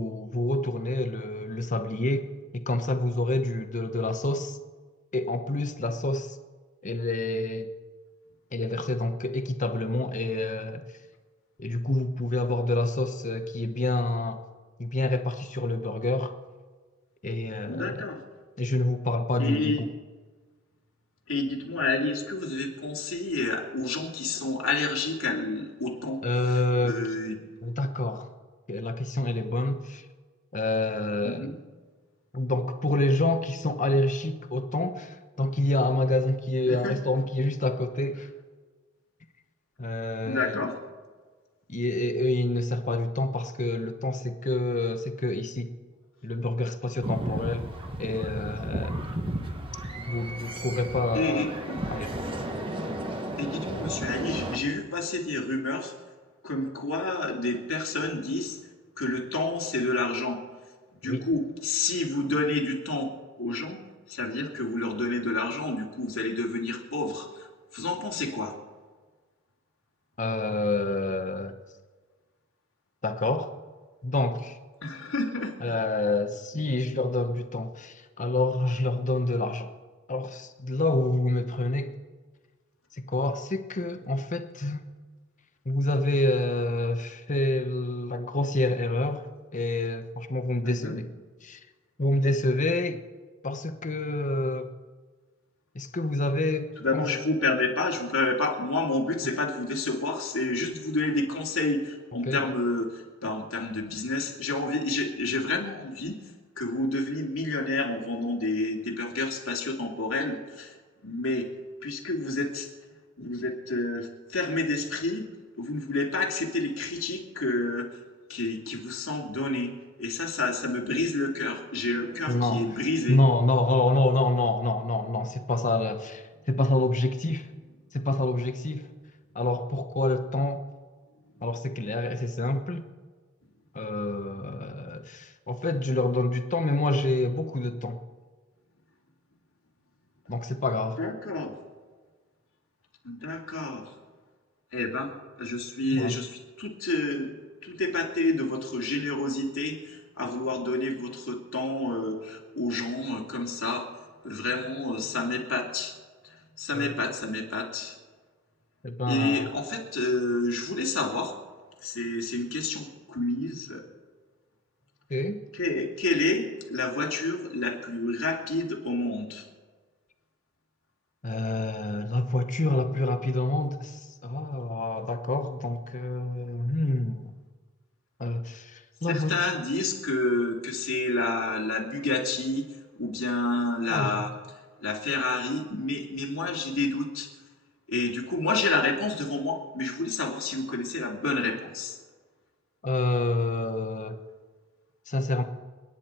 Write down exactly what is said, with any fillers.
vous, vous retournez le, le sablier et comme ça vous aurez du, de, de la sauce. Et en plus, la sauce, elle est, elle est versée donc équitablement et, euh, et du coup, vous pouvez avoir de la sauce qui est bien, bien répartie sur le burger. Et, euh, D'accord. et je ne vous parle pas du, du goût. Et, et dites-moi, Ali, est-ce que vous avez pensé euh, aux gens qui sont allergiques à l- au thon? Euh, Euh, d'accord, la question elle est bonne. Euh, mhm. Donc pour les gens qui sont allergiques au thon, donc il y a un magasin qui est un restaurant qui est juste à côté. Euh, D'accord. et, et eux, ils ne servent pas du thon parce que le thon c'est que c'est que ici le burger spatio-temporel et euh, vous ne trouverez pas Et, ailleurs. et dites-moi, monsieur Ali, j- j'ai vu passer des rumeurs comme quoi des personnes disent que le temps, c'est de l'argent. Du Oui, coup, si vous donnez du temps aux gens, ça veut dire que vous leur donnez de l'argent. Du coup, vous allez devenir pauvre. Vous en pensez quoi? Euh, d'accord. Donc Euh, si je leur donne du temps, alors je leur donne de l'argent. Alors là où vous me prenez, c'est quoi? C'est que en fait, vous avez euh, fait la grossière erreur et euh, franchement, vous me décevez. Mhm. Vous me décevez parce que euh, est-ce que vous avez Tout d'abord, je ne vous pensé? permets pas, je vous permets pas. Moi, mon but, c'est pas de vous décevoir, c'est juste de vous donner des conseils en Ok, termes, euh, ben, en termes de business. J'ai envie, j'ai j'ai vraiment envie que vous deveniez millionnaire en vendant des, des burgers spatio-temporels. Mais puisque vous êtes, vous êtes euh, fermé d'esprit, vous ne voulez pas accepter les critiques euh, qui, qui vous sont données. Et ça, ça, ça me brise le cœur. J'ai le cœur qui est non, brisé. non, non, non, non, non, non, non, non, non, c'est pas ça, le- c'est pas ça l'objectif, c'est pas ça l'objectif. Alors pourquoi le temps? Alors c'est clair et c'est simple. Euh, en fait, je leur donne du temps, mais moi j'ai beaucoup de temps, donc c'est pas grave. D'accord, d'accord. Eh ben, je suis, je Voilà. suis tout, euh, tout épaté de votre générosité à vouloir donner votre temps euh, aux gens euh, comme ça. Vraiment, euh, ça m'épate. Ça Ouais. m'épate, ça m'épate. Eh Et ben, en fait, euh, je voulais savoir, c'est, c'est une question quiz, ok. que- quelle est la voiture la plus rapide au monde? Euh, la voiture la plus rapide au monde. Ah, d'accord. Donc, euh, hmm, euh, la voiture. Certains disent que, que c'est la, la Bugatti ou bien Ah, je- la, la Ferrari, mais, mais moi j'ai des doutes. Et du coup, moi j'ai la réponse devant moi, mais je voulais savoir si vous connaissez la bonne réponse. euh, sincèrement.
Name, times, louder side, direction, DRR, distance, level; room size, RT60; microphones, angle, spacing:
voice 1, 0.0-2.3 2.5-4.6 5.1-6.4 6.8-7.7 8.5-10.8 11.6-14.4 14.8-16.3 17.2-18.0 18.6-19.9 26.2-27.0 27.6-28.3 28.7-30.0 30.5-31.5 32.3-38.3 39.8-40.6 41.7-45.7 46.2-47.6 48.0-49.0 50.1-51.5 51.9-52.2 61.1-61.2 70.2-71.5 73.0-73.5 74.0-74.6 75.6-79.7 80.1-81.9 83.0-84.8 85.6-89.2 89.5-91.1 91.4-91.6 92.0-93.0 93.4-94.7 95.7-97.1 102.3-102.5 122.3-122.7 123.1-127.5 127.9-128.9 129.3-130.6 131.4-132.8 133.7-138.0 140.3-141.0 145.8-146.1 156.7-156.9 158.8-159.5 165.1-165.4 171.2-177.3 178.2-179.5 183.9-184.2 192.8-194.2 195.1-195.4, left 2 dB, 40° left, 8 dB, 1.1 m, -27 dB
voice 2, 17.7-18.2 19.4-19.9 21.3-26.2 26.5-27.4 31.2-31.6 36.7-37.0 40.2-40.7 51.1-51.8 53.4-55.9 56.4-58.6 59.0-60.4 61.0-63.1 63.4-63.8 64.1-67.5 67.7-68.6 74.8-75.6 90.6-91.0 96.8-106.2 106.6-110.7 111.0-111.5 111.8-112.7 113.2-115.3 115.6-117.9 118.3-119.7 120.0-123.2 131.3-131.5 141.0-141.6 143.0-143.9 144.7-147.3 147.6-153.9 154.2-155.9 156.2-158.0 159.1-161.3 161.8-163.9 165.5-169.4 179.1-182.7 183.0-184.3 184.8-187.3 187.9-192.0, left 2 dB, 85° left, -1 dB, 2.6 m, -29 dB
sound 1, 47.0-54.6, right 1 dB, 25° right, 1.5 m, -33 dB
sound 2, 121.7-127.0, right 2 dB, 70° right, 2.5 m, -51 dB
29.5 x 10.0 x 4.5 m, 1.4 s
head